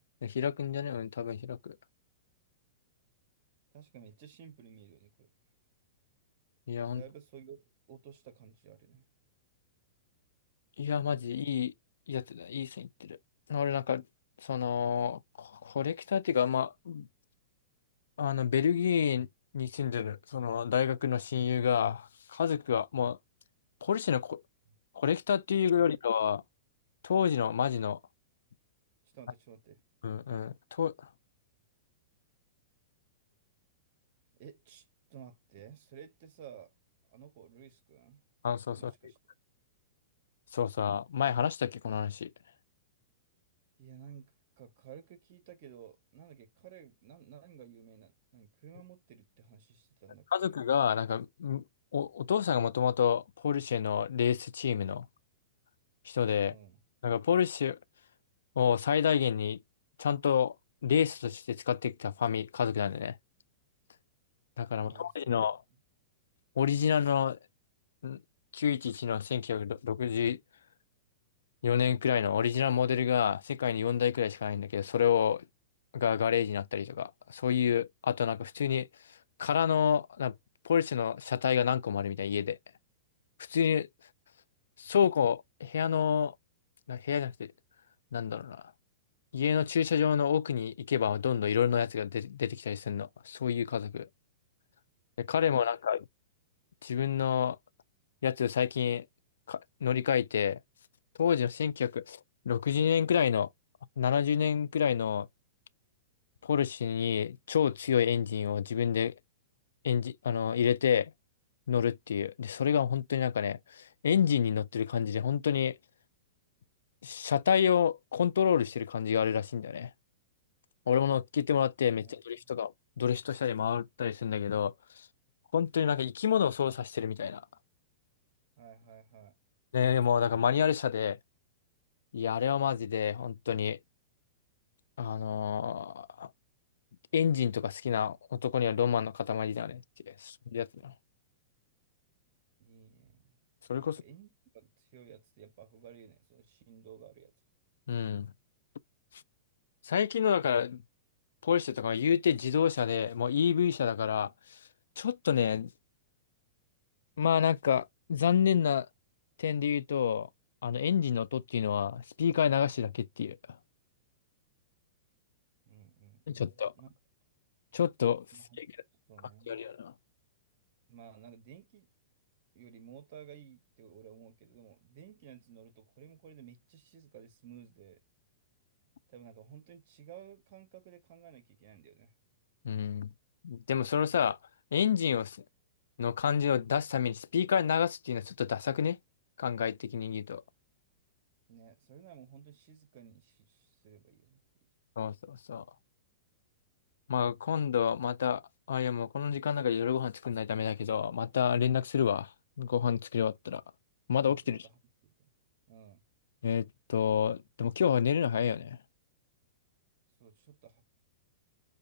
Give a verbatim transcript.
開くんじゃね？うん、多分開く。確かめっちゃシンプルに見えるよね、こいや、ほれ。ん、だいぶそぎ落とした感じあるね。いや、マジいいやつだ。いい線いってる。俺なんか、その、ココレクターっていうか、まあ、あの、ベルギーに住んでる、その、大学の親友が、家族が、もう、ポルシェのコ、コレクターっていうよりかは、当時のマジの、ちょっと待って、ちょっと待って。うんうん、と、え、ちょっと待って。それってさ、あの子、ルイスくんあ、そうそう。もしかして。そうさ、前話したっけ、この話。いや、なんか軽く聞いたけど、なんだっけ、彼、な、何が有名な、何、車持ってるって話してたんだっ家け。族が、なんか、んお、お父さんがもともとポルシェのレースチームの人で、うん。なんかポルシェを最大限にちゃんとレースとして使ってきたファミ、家族なんでね。だからもう当あ、そうなんだ。時のオリジナルのんきゅういちいちのせんきゅうひゃくろくじゅうよねんくらいのオリジナルモデルが世界によんだいくらいしかないんだけど、それをがガレージになったりとか、そういう、あとなんか普通に空のなポルシェの車体が何個もあるみたいな家で、普通に倉庫、部屋の、な部屋じゃなくて、なんだろうな。家の駐車場の奥に行けばどんどんいろいろなやつが出て、出てきたりするの。そういう家族。で、彼もなんか自分のやつ最近か乗り換えて、当時のせんきゅうひゃくろくじゅうねんくらいの、ななじゅうねんくらいのポルシェに超強いエンジンを自分でエンジン、あの、入れて乗るっていう。で、それが本当になんかね、エンジンに乗ってる感じで本当に車体をコントロールしてる感じがあるらしいんだよね。俺も乗っけてもらってめっちゃドリフトが、ドリフトしたり回ったりするんだけど、本当になんか生き物を操作してるみたいな。はいはいはい。で、もうなんかマニュアル車で、いや、あれはマジで本当に、あのーエンジンとか好きな男にはロマンの塊だよねっていう、そういうやつだ。いいね。それこそ、エンジンが強いやつってやっぱ憧れるよね。その振動があるやつ。うん。最近のだから、ポルシェとか言うて自動車で、もう イーブイ 車だから、ちょっとね、まあなんか、残念な点で言うと、あのエンジンの音っていうのはスピーカーに流してるだけっていう。うんちょっと、うん。ま、ちょっと、不まあ、正解な感じそうね。あるよな。まあ、なんか電気よりモーターがいいって俺は思うけど、でも電気のやつ乗るとこれもこれでめっちゃ静かでスムーズで、多分なんか本当に違う感覚で考えなきゃいけないんだよね。うん。でもそのさ、エンジンをす、の感じを出すためにスピーカーに流すっていうのはちょっとダサくね？考え的に言うと。ね、それならもう本当に静かにしすればいいよねっていう。そうそうそう。まあ今度また、あ、いやもうこの時間だから夜ご飯作んないとダメだけど、また連絡するわ。ご飯作り終わったら。まだ起きてるじまた話してくれ。うん。ゃん。えーっと、でも今日は寝るの早いよね。そう、ちょっとは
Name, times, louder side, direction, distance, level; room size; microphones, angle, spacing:
voice 1, 0.2-1.8 6.7-7.0 10.8-11.7 12.1-13.2 13.5-14.0 14.4-17.1 18.2-19.3 19.5-23.2 23.8-24.4 25.0-26.4 27.0-28.0 30.0-31.1 38.4-38.9 40.5-42.3 50.3-51.6 51.9-55.1 56.1-56.5 57.0-57.8 58.6-59.6 60.0-60.5 60.8-63.2 64.6-65.6 66.6-67.4 68.0-68.2 68.5-70.4 71.6-75.4 75.9-78.9 79.4-80.3 80.6-82.6 83.5-83.9 84.8-86.3 86.9-87.5 88.1-88.6 89.3-94.1 95.2-96.0 96.8-97.6 98.2-99.0 99.5-100.6 101.2-102.2 102.5-103.5 104.0-105.3 106.4-109.1 109.8-111.1 111.7-115.8 117.0-119.9 120.9-125.1 125.5-127.4 129.7-131.2 132.1-133.8 135.0-136.3 137.1-140.9 143.7-144.0 147.9-148.3 149.8-150.8 151.4-154.6 155.0-155.7 157.2-158.9 159.4-160.3 160.6-163.4 166.3-166.7 167.7-168.3 168.6-168.7 169.5-169.9 182.6-183.1 183.4-184.4 184.7-185.4 186.0-189.0 189.4-190.4 195.0-195.6 197.1-198.4 198.7-202.3 202.6-203.6 204.1-204.7 206.4-208.8, left 8 dB, 85° left, 0.4 m, -29 dB
voice 2, 3.7-5.3 6.9-9.0 24.7-24.8 25.8-25.9 29.1-29.8 34.4-36.7 37.1-38.2 38.7-39.2 43.8-50.3 56.4-56.8 64.7-65.5 95.4-95.7 122.0-122.5 128.6-129.3 142.6-143.4 143.8-147.3 165.6-166.9 168.3-168.6 169.1-169.7 170.9-171.9 172.5-178.0 179.1-182.1 191.5-194.4 204.4-205.3 205.7-206.0 210.2-210.8, right 9 dB, 55° right, 1.4 m, -54 dB
6.4 x 2.6 x 2.6 m
hypercardioid pair, 140°, 0 cm